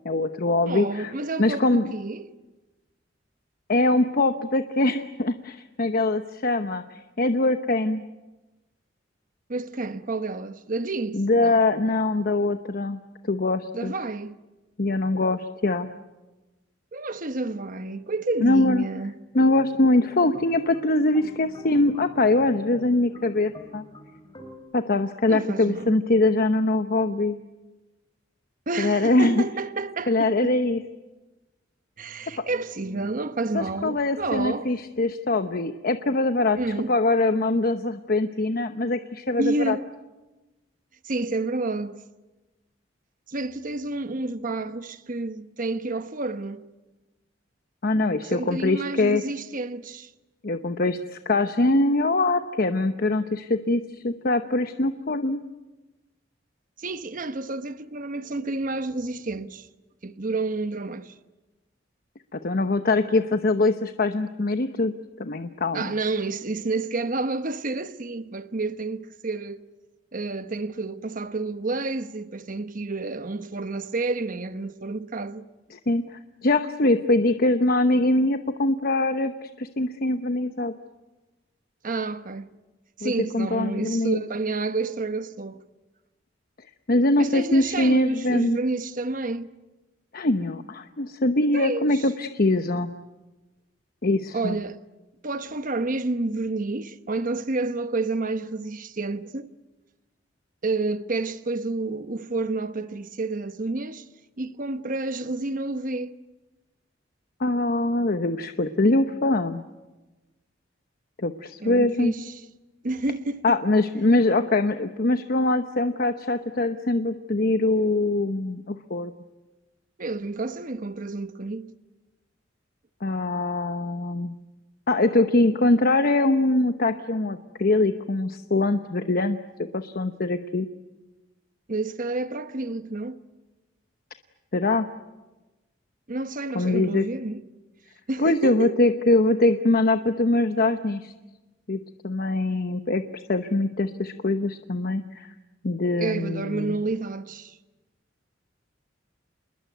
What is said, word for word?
é outro hobby, Pop, mas é o mas pop do como quê? é um pop daquele, como é que ela se chama? É do Arcane, Mas de quem? Qual delas? Da Jinx? Não. da, não, da outra que tu Da gostas Vai. e eu não gosto, já. Não gostas da Vai? Não, go- Coitadinha. não gosto muito. Fogo, tinha para trazer e esqueci-me. Ah pá, eu às vezes a minha cabeça, pá, estava se Não calhar com a faz cabeça mal. metida já no novo hobby. Se calhar era, se calhar era isso. Epá, É possível, não faz sabes qual mal. é a cena Oh. fixe deste hobby? É porque é bué da barato. Desculpa Hum. agora uma mudança repentina, mas é que isto é bué da Yeah. barato. Sim, isso é verdade. Se bem que tu tens um- uns barros que têm que ir ao forno, Ah não, que isto são eu um comprei bocadinho isto que mais é. resistentes. Eu comprei isto de secagem ao ar, que é mesmo para eu não ter chatices para pôr isto no forno. Sim, sim, não, estou só a dizer porque normalmente são um bocadinho mais resistentes. Tipo, duram, duram mais. Pá, então eu não vou estar aqui a fazer louças para a gente comer e tudo. Também Ah, calma. não, isso, isso nem sequer dava para ser assim. Para comer tem que ser. eh, tem que passar pelo glaze e depois tem que ir eh, a um forno a sério, nem é no forno de casa. Sim. Já recebi, foi dicas de uma amiga minha para comprar, porque isto depois tem que ser envernizado. Ah, ok. Vou ter Sim, que comprar senão um isso verniz. apanha água e estraga-se logo. Mas eu não Mas sei tens se na nos Shein chineses os, os vende. vernizes também. Tenho. Ai, não sabia. Como é que eu Tens. pesquiso isso? Olha, podes comprar mesmo verniz, ou então se quiseres uma coisa mais resistente, eh, pedes depois o, o forno à Patrícia das unhas e compras resina U V. Ah, eu espertalhufa. Estou a É muito perceber. fixe. Ah, mas, mas ok, mas, mas por um lado isso é um bocado chato, eu estar sempre a pedir o, o forno. Eu em casa também compras um pequenito. Ah, ah, eu estou aqui a encontrar, é um, está aqui um acrílico, um selante brilhante, se eu posso não dizer aqui. Mas se calhar é para acrílico, não? Será? Não sei, não Como sei, eu estou a dizer. ver, né? Pois eu vou ter que, vou ter que te mandar para tu me ajudares nisto. E tu também é que percebes muito destas coisas também. De, É, eu adoro manualidades.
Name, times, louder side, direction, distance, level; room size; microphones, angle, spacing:
voice 1, 0.0-1.1 1.4-1.9 3.7-8.0 11.1-13.0 13.3-13.9 14.8-15.9 18.4-18.9 19.3-23.8 24.7-27.4 28.8-29.4 30.1-30.8 33.5-36.6 36.9-39.8 47.8-49.2 50.4-55.4 62.3-64.9 65.2-65.9 75.7-80.7 83.0-84.2 86.9-88.6 90.1-92.9 94.0-94.6 107.4-109.6 111.2-112.1 113.4-119.1 123.0-124.3 124.9-129.4 129.7-130.7 134.5-134.9 136.5-137.1 138.2-141.1 141.7-143.0 143.3-145.3 145.6-146.8, left 2 dB, 50° left, 0.9 m, -23 dB
voice 2, 0.6-2.3 9.5-11.6 13.7-14.4 16.9-19.2 25.3-25.9 28.7-30.5 32.0-34.7 36.6-36.9 39.4-39.8 41.0-42.0 43.3-46.7 48.2-50.1 56.8-59.7 60.0-61.1 65.7-69.7 70.1-75.5 81.8-82.5 83.0-85.6 87.2-89.5 91.5-92.1 94.3-94.8 95.2-99.5 100.6-104.0 104.4-106.1 111.6-112.4 112.8-113.6 120.0-121.7 131.7-133.2 136.1-137.4 138.1-138.8 146.0-147.6, right 3 dB, 45° right, 1.1 m, -30 dB
sound 1, 19.3-24.6, left 1 dB, 25° left, 3.4 m, -46 dB
28.0 x 21.0 x 9.3 m
head